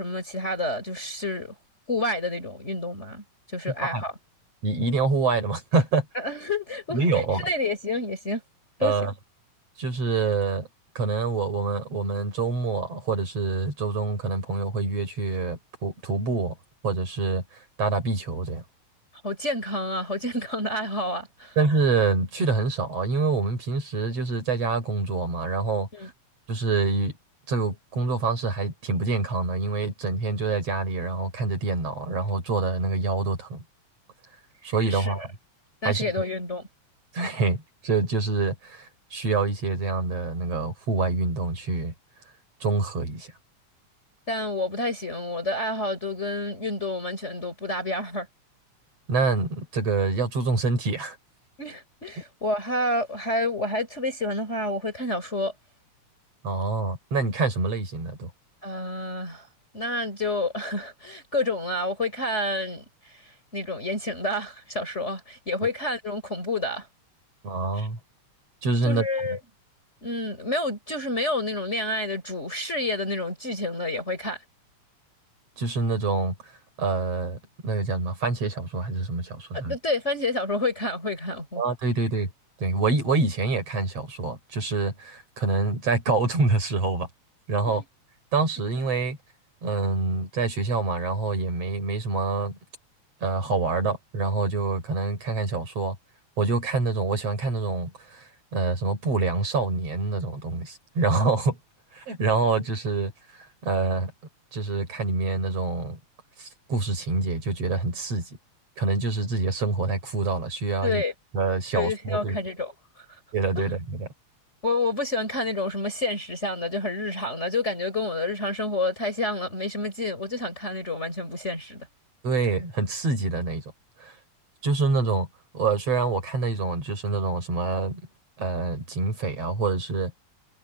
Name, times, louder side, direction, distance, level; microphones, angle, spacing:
voice 1, 0.0-1.5 1.9-4.1 6.1-8.4 8.8-9.1 19.2-21.6 25.9-26.1 34.6-35.1 35.8-36.7 44.3-48.3 51.6-55.5 58.6-59.5 59.7-66.9 67.8-67.9 68.8-69.4 70.0-74.4 79.5-81.6 87.7-87.8 110.8-111.1 111.7-113.0 113.6-113.7 114.6-121.9, left 2 dB, 20° left, 4.0 m, -29 dB
voice 2, 4.6-6.1 6.9-7.5 8.8-9.1 9.8-10.7 11.0-16.6 16.8-18.6 21.6-26.1 26.5-27.2 27.5-33.6 34.6-35.3 35.8-36.1 37.1-41.9 42.6-43.3 49.1-51.2 56.4-58.3 67.4-68.0 68.6-69.1 75.6-76.3 76.8-79.8 81.6-82.3 82.6-87.1 87.5-87.8 88.3-89.2 89.6-92.6 93.2-95.9 96.4-101.6 101.9-104.1 104.5-106.0 106.4-108.3 108.8-111.0 111.3-112.4 113.3-114.1 122.2-123.6 124.0-124.1 124.6-125.3 125.5-128.0 128.4-130.1, right 3 dB, 55° right, 6.2 m, -26 dB
omnidirectional pair, 3.4 m